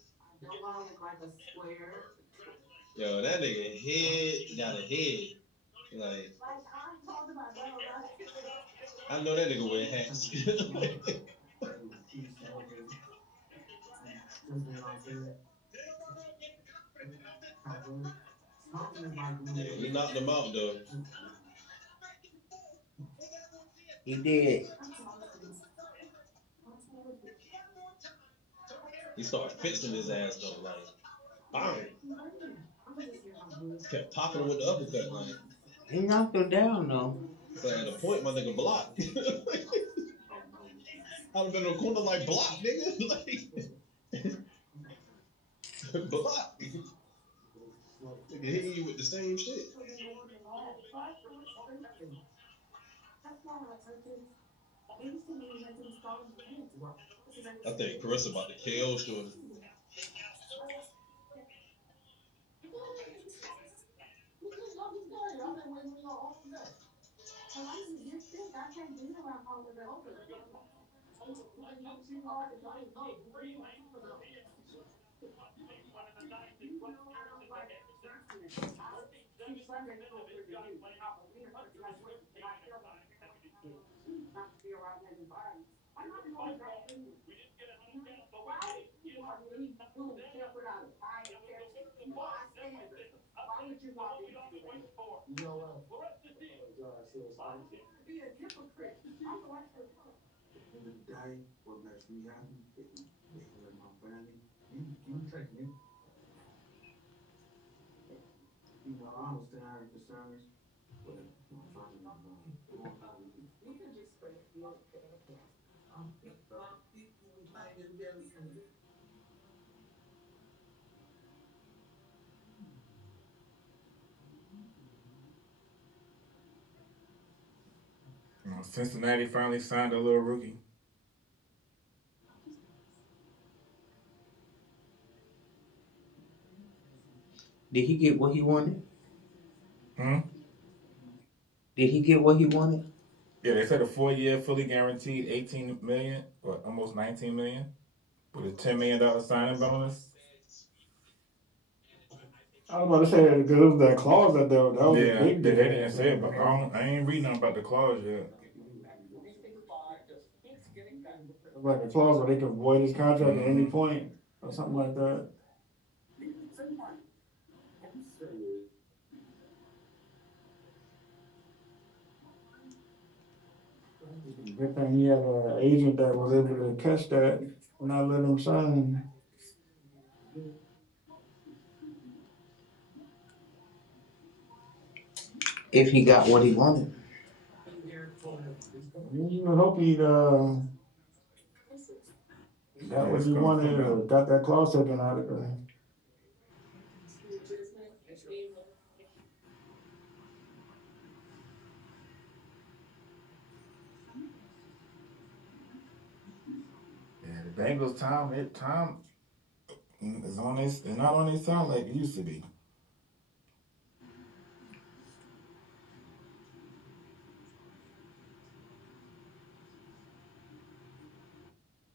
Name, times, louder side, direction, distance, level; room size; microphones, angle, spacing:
voice 1, 0.6-1.1 1.6-2.0 6.4-8.1 8.4-8.5 11.7-11.8 12.1-12.8 14.0-14.1 14.5-15.3 17.6-18.1 18.7-19.9 25.4-25.5 31.5-31.6 32.2-32.5 32.9-33.8 40.5-40.7 48.0-48.5 49.9-51.8 53.4-54.2 55.0-56.9 57.4-57.6 58.6-58.7 60.5-60.8 62.7-63.1 63.4-63.5 64.4-66.7 67.5-70.6 71.2-73.7 74.0-74.4 76.3-76.4 76.8-77.7 78.0-78.2 78.8-79.0 79.4-82.8 84.3-85.5 86.0-87.1 88.1-91.7 92.0-93.0 93.4-96.1 96.8-97.6 98.1-98.5 98.8-98.9 99.2-99.6 100.7-101.4 102.1-102.6 104.0-104.4 104.7-105.7 108.8-110.4 111.8-111.9 112.8-113.1 113.8-113.9 114.6-114.7 116.0-116.1 116.5-116.7 117.5-118.5 152.7-156.5 158.6-158.8 159.1-159.2 159.7-160.0 160.4-160.5 160.8-161.1 161.5-164.0 164.4-165.2 166.6-166.9 168.2-168.6 174.0-177.5 177.8-179.0 180.3-180.5 187.7-188.5 188.9-190.7 191.9-192.0 192.8-195.6 197.2-197.9 198.2-198.5, right 1 dB, 10° right, 0.8 m, -31 dB
voice 2, 3.0-5.3 5.8-6.3 7.1-7.2 7.5-8.0 8.2-11.2 11.6-11.7 12.1-13.2 13.7-14.4 14.6-15.2 15.7-18.2 18.8-21.8 22.0-22.1 22.5-22.7 23.2-25.5 25.8-26.2 27.5-28.1 28.5-32.5 33.5-35.4 36.1-36.2 37.5-40.4 40.8-43.7 44.1-44.3 45.8-46.9 48.3-50.1 50.6-50.8 51.0-51.1 51.4-51.6 52.4-53.1 53.5-53.6 55.5-56.5 57.3-59.3 59.9-60.8 61.5-61.6 63.3-63.5 64.0-64.1 64.5-64.6 66.6-66.7 67.2-67.8 150.5-150.6, left 2 dB, 30° left, 0.7 m, -37 dB
voice 3, 24.1-24.6 35.9-37.2 45.7-45.8 65.4-65.5 78.5-78.7 84.1-84.2 86.4-86.5 99.2-99.3 124.5-124.6 137.7-138.8 141.0-141.2 141.8-142.8 166.2-166.8 181.8-182.2 185.2-187.2 204.1-204.2 206.5-206.6, left 3 dB, 75° left, 0.6 m, -25 dB
voice 4, 128.4-130.6 140.0-140.2 143.4-147.7 148.3-149.9 154.9-158.3 163.2-163.7 193.0-194.0 207.2-209.0 210.0-212.5, right 2 dB, 55° right, 0.7 m, -30 dB
4.0 x 3.0 x 2.6 m
head